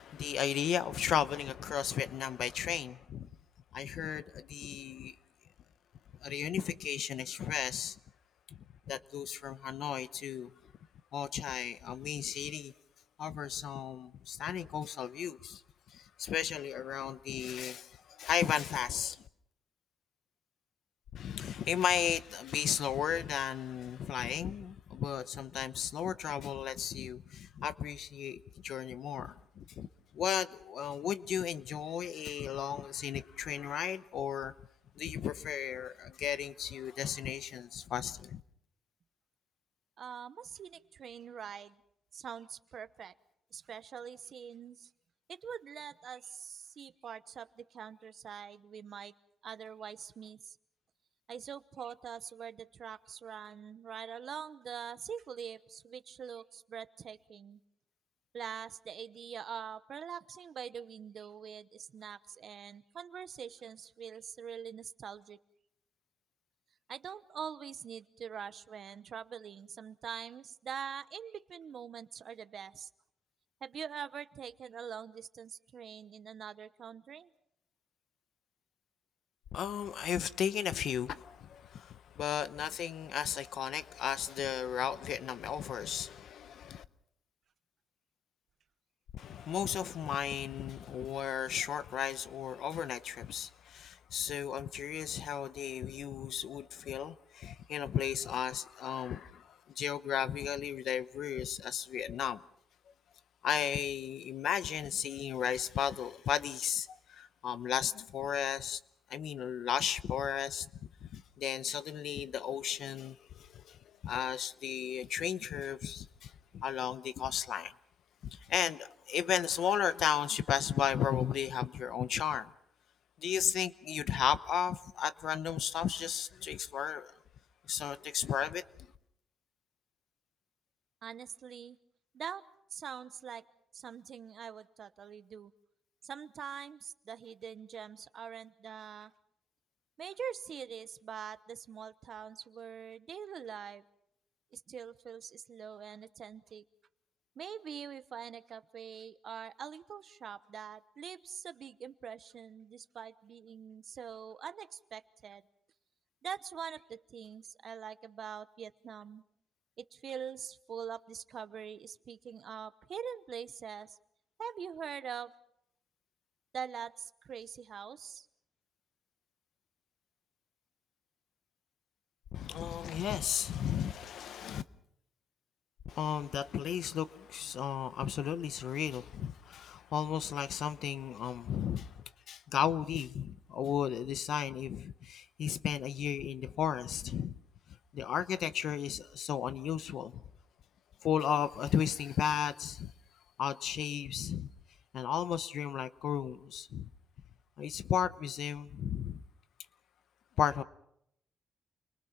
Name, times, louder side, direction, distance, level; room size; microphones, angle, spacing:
voice 1, 0.0-3.3 3.7-5.2 6.2-8.0 8.5-8.6 8.9-10.5 11.1-12.7 13.2-15.6 15.9-19.2 21.1-29.9 30.1-34.5 35.0-38.4 79.5-86.8 89.1-102.4 103.4-108.8 109.1-110.7 111.0-117.7 118.3-122.5 123.2-127.1 127.7-128.6 172.3-174.6 175.8-182.0 182.3-187.4 187.9-190.2 191.0-192.9 193.4-194.5 194.9-196.9 197.6-199.2 200.4-200.6, left 9 dB, 70° left, 0.9 m, -34 dB
voice 2, 40.0-41.8 42.1-43.1 43.5-44.9 45.3-49.1 49.4-50.6 51.3-57.6 58.3-65.4 66.9-72.9 73.6-77.3 131.0-131.8 132.1-132.4 132.7-133.4 133.7-135.5 136.0-139.1 140.0-143.8 144.5-146.6 147.4-155.4 156.2-159.2 159.8-164.0 164.4-165.3 166.5-168.3, right 8 dB, 50° right, 0.9 m, -44 dB
29.0 x 23.0 x 5.9 m
wide cardioid pair, 175°, 0 cm